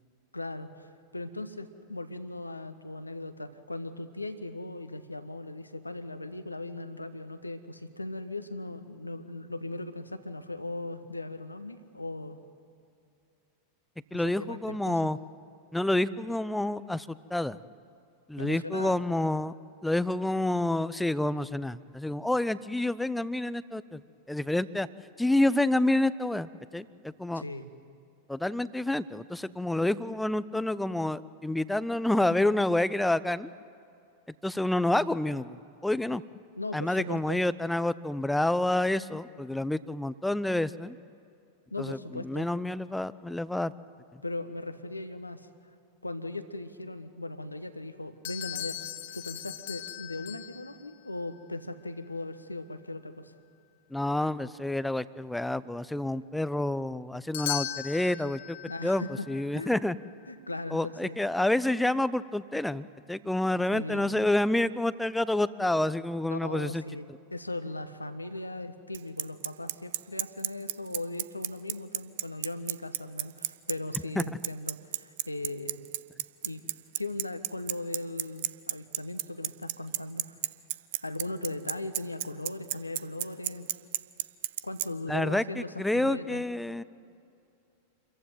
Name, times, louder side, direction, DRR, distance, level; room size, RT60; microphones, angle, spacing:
voice 1, 0.3-12.4 14.1-15.1 18.4-19.0 27.3-27.7 36.6-37.4 41.7-42.5 44.2-45.5 46.0-48.8 49.1-53.3 58.7-59.3 59.5-59.7 60.3-61.2 63.7-64.1 66.3-75.8 76.4-76.6 77.0-80.4 81.0-83.7 84.6-86.4, left 2 dB, 85° left, 10 dB, 1.3 m, -38 dB
voice 2, 14.1-15.2 15.7-17.6 18.3-19.5 19.8-24.0 24.3-24.9 25.2-27.4 28.3-33.5 34.4-36.2 36.7-41.0 41.8-43.7 44.1-44.2 53.9-58.6 58.8-60.0 60.7-66.8 74.2-74.4 85.1-86.8, left 1 dB, 5° left, 17 dB, 0.6 m, -28 dB
sound 1, 48.2-50.9 57.3-60.1, left 12 dB, 55° left, 1.2 m, -38 dB
Bicycle, 68.9-84.9, right 15 dB, 50° right, 0.6 m, -30 dB
27.5 x 15.0 x 9.3 m, 2.6 s
figure-of-eight pair, 90°, 0 cm